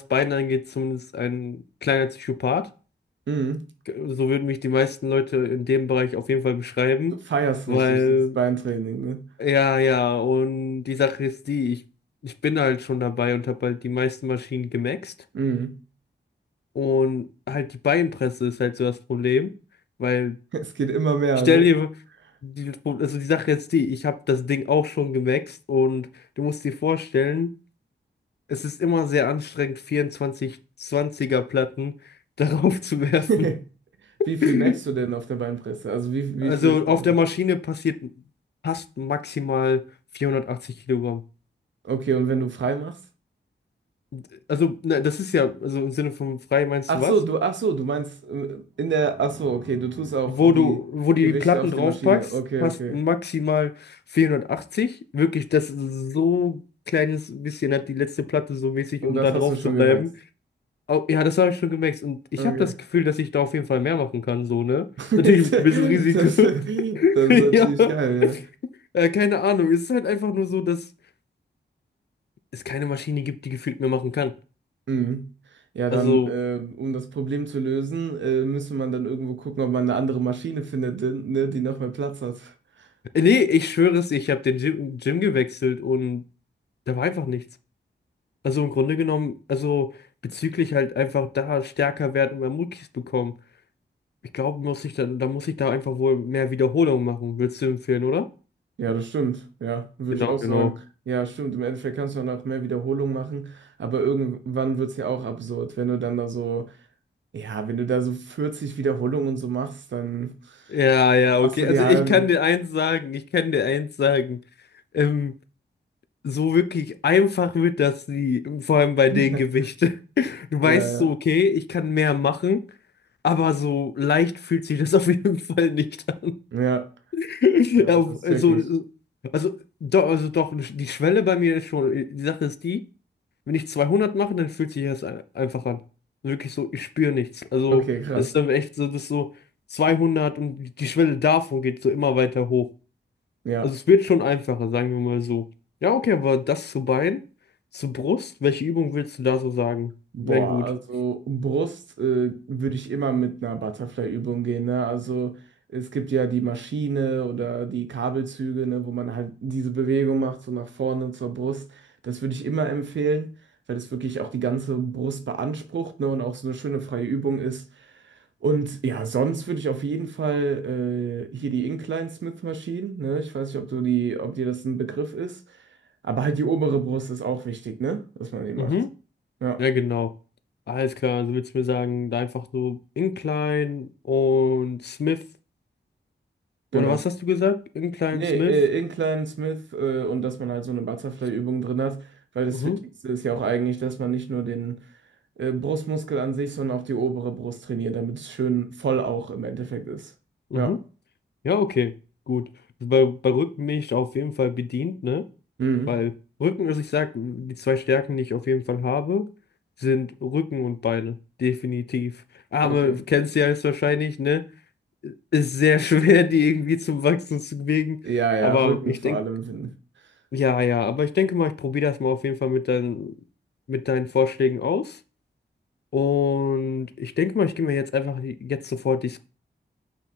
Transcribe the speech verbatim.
beiden angeht, zumindest ein kleiner Psychopath. Mhm. So würden mich die meisten Leute in dem Bereich auf jeden Fall beschreiben. Du feierst richtig das Weil, Beintraining, ne? ja, ja, und die Sache ist die, ich, ich bin halt schon dabei und habe halt die meisten Maschinen gemaxt. Mhm. Und halt die Beinpresse ist halt so das Problem, weil Es geht immer mehr, stell ne? dir, die, also die Sache ist die, ich habe das Ding auch schon gemaxt und du musst dir vorstellen, es ist immer sehr anstrengend, vierundzwanzig zwanziger Platten darauf zu werfen. Wie viel merkst du denn auf der Beinpresse? Also wie, wie Also viel? auf der Maschine passiert fast maximal vierhundertachtzig Kilogramm. Okay, und wenn du frei machst? Also, ne, das ist ja, also im Sinne von frei meinst du Ach so, was? du, ach so, du meinst äh, in der, ach so, okay, du tust auch Wo die du, wo du die Gewichte Platten auf die Maschine. draufpackst, Okay, hast okay. maximal vierhundertachtzig. Wirklich, das ist so kleines bisschen hat die letzte Platte so mäßig, Und um das da hast du drauf zu schon bleiben. gemaxt. Au- Ja, das habe ich schon gemerkt und ich habe das Okay. Gefühl, dass ich da auf jeden Fall mehr machen kann, so, ne? Natürlich ein bisschen Risiko. Das, das ist natürlich Ja, geil, ja. äh, keine Ahnung. Es ist halt einfach nur so, dass es keine Maschine gibt, die gefühlt mehr machen kann. Mhm. Ja, dann, Also, äh, um das Problem zu lösen, äh, müsste man dann irgendwo gucken, ob man eine andere Maschine findet, die, ne, die noch mehr Platz hat. äh, nee, ich schwöre es, ich habe den Gym, Gym gewechselt und da war einfach nichts. Also im Grunde genommen, also bezüglich halt einfach da stärker werden und mehr Muckis bekommen. Ich glaube, muss ich dann, da muss ich da einfach wohl mehr Wiederholungen machen. Würdest du empfehlen, oder? Ja, das stimmt. Ja, würde ich Genau, auch sagen. genau. Ja, stimmt. Im Endeffekt kannst du dann auch mehr Wiederholungen machen, aber irgendwann wird es ja auch absurd, wenn du dann da so, ja, wenn du da so vierzig Wiederholungen und so machst, dann Ja, ja, machst okay. du die Also ich kann halben. dir eins sagen, ich kann dir eins sagen. Ähm, so wirklich einfach wird das nie, vor allem bei den Gewichten. Du Ja, weißt so, ja. okay, ich kann mehr machen, aber so leicht fühlt sich das auf jeden Fall nicht an. Ja, ja, das Ja, ist also, wirklich. also, doch, also doch, die Schwelle bei mir ist schon, die Sache ist die, wenn ich zweihundert mache, dann fühlt sich das ein- einfach an. Wirklich so, ich spüre nichts. Also, Okay, das ist krass. dann echt so, das ist so zweihundert und die Schwelle davon geht so immer weiter hoch. Also, Ja. es wird schon einfacher, sagen wir mal so. Ja, okay, aber das zu Bein, zu Brust, welche Übung willst du da so sagen? Wären Boah, gut. also Brust äh, würde ich immer mit einer Butterfly-Übung gehen, ne? Also es gibt ja die Maschine oder die Kabelzüge, ne, wo man halt diese Bewegung macht, so nach vorne zur Brust. Das würde ich immer empfehlen, weil das wirklich auch die ganze Brust beansprucht, ne, und auch so eine schöne freie Übung ist. Und ja, sonst würde ich auf jeden Fall äh, hier die Incline Smith Maschine, ne? Ich weiß nicht, ob du die, ob dir das ein Begriff ist, aber halt die obere Brust ist auch wichtig, ne? Dass man die macht. Mhm. Ja. Ja, genau. Alles klar, also willst du mir sagen, da einfach so Incline und Smith, oder was Genau. hast du gesagt? Incline, Nee, Smith? äh, Incline Smith äh, und dass man halt so eine Butterfly-Übung drin hat, weil das Mhm. Wichtigste ist ja auch eigentlich, dass man nicht nur den äh, Brustmuskel an sich, sondern auch die obere Brust trainiert, damit es schön voll auch im Endeffekt ist. Ja. Mhm. Ja, okay, gut. Also bei, bei Rücken bin ich auf jeden Fall bedient, ne? Mhm. Weil Rücken, also ich sag, die zwei Stärken, die ich auf jeden Fall habe, sind Rücken und Beine. Definitiv. Arme, Okay. kennst du ja jetzt wahrscheinlich, ne? Ist sehr schwer, die irgendwie zum Wachsen zu bewegen. Ja, ja, Aber Rücken ich vor denke, allem. finde ja, ja, aber ich denke mal, ich probiere das mal auf jeden Fall mit deinen, mit deinen Vorschlägen aus. Und ich denke mal, ich gehe mir jetzt einfach jetzt sofort die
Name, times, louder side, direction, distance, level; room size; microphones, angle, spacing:
voice 1, 0.0-2.7 3.9-7.2 7.7-8.4 9.4-11.8 12.2-15.1 16.7-19.5 20.0-20.4 21.5-21.9 22.4-26.1 26.4-27.5 28.5-31.9 32.4-33.3 34.2-34.8 36.4-38.0 38.6-39.8 40.1-41.2 44.1-47.1 50.3-52.3 52.6-60.1 60.9-64.9 65.2-66.5 67.0-67.9 68.2-68.4 68.9-70.8 72.5-74.3 75.9-76.3 83.1-86.2 86.9-87.4 88.4-90.0 90.2-93.3 94.3-98.3 100.1-100.7 110.7-114.4 114.9-115.3 116.2-122.7 123.2-125.9 126.2-126.3 127.1-128.8 129.3-132.9 133.5-135.8 136.2-137.9 138.2-139.3 139.7-142.7 143.6-145.5 145.8-147.2 147.7-149.9 150.2-150.6 178.6-178.9 179.6-180.1 180.7-185.2 186.7-188.5 192.5-192.8 200.5-200.8 201.4-201.9 202.3-202.5 202.8-205.3 205.9-206.1 206.4-209.3 209.8-212.1 212.5-214.4 215.0-218.0 218.4-219.2 220.3-223.1 223.7-225.0 225.9-229.2, left 6 dB, 65° left, 0.5 m, -23 dB
voice 2, 3.3-3.6 7.3-9.3 15.3-15.8 20.5-21.6 33.3-33.6 34.3-37.1 41.8-43.0 46.9-50.8 51.2-53.0 59.0-60.0 62.4-62.7 65.0-68.3 74.9-75.3 75.7-82.5 98.8-100.8 101.1-106.7 107.3-110.6 111.4-112.3 119.1-119.4 120.6-121.1 126.5-126.9 127.8-127.9 128.3-128.6 137.7-138.3 143.4-143.7 150.1-155.4 155.7-163.3 163.7-167.6 168.4-175.4 176.0-178.7 179.4-179.6 186.7-187.0 188.1-192.1 192.3-192.7 193.0-194.8 195.4-200.1 200.5-200.8 205.6-206.0 212.7-213.0 218.0-219.7, right 5 dB, 85° right, 0.7 m, -26 dB
sound 1, 48.7-52.5, right 3 dB, 55° right, 1.3 m, -48 dB
5.7 x 4.3 x 4.4 m
wide cardioid pair, 90°, 19 cm